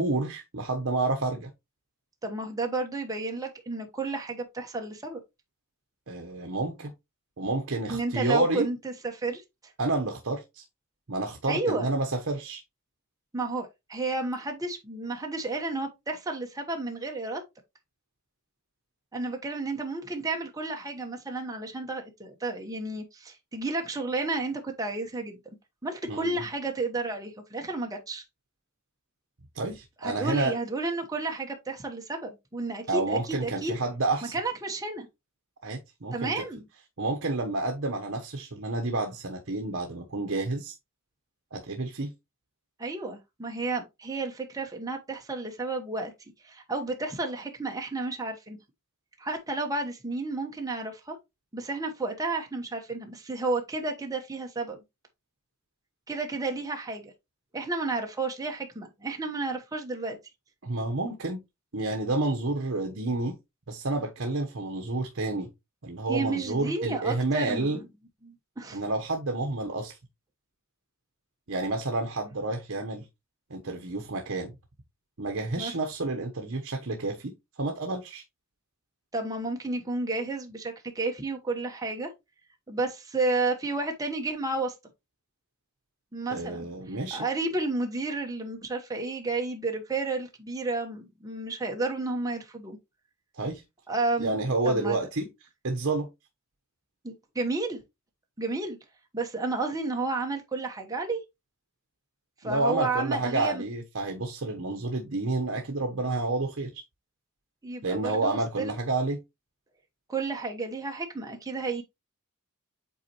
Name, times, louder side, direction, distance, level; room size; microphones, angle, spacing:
voice 1, 0.0-1.5 6.1-6.9 7.4-8.7 9.8-10.6 11.1-12.6 26.1-26.4 29.5-30.6 32.9-34.4 35.6-36.4 37.0-40.8 41.5-42.1 60.6-61.4 61.7-63.4 63.7-65.5 65.8-67.8 68.7-70.0 71.5-73.1 73.5-74.5 75.2-77.3 77.6-78.2 86.3-87.3 93.3-93.6 94.2-95.3 95.6-96.1 102.4-106.7 107.8-109.2, right 2 dB, 60° right, 1.0 m, -29 dB
voice 2, 2.2-5.2 7.9-9.4 11.5-11.9 13.3-17.4 19.1-25.4 25.8-28.2 30.0-33.7 34.3-35.1 36.1-36.6 42.8-46.1 46.4-48.6 49.2-51.2 51.5-54.8 56.1-57.1 57.5-60.2 66.1-67.9 68.2-68.8 75.5-75.7 79.1-82.1 82.7-84.7 86.1-86.6 86.9-92.8 93.9-94.4 94.6-95.0 97.0-97.8 98.4-98.8 99.1-101.2 102.4-103.6 107.6-108.7 110.1-111.8, right 3 dB, 15° right, 1.1 m, -32 dB
8.2 x 4.2 x 3.0 m
head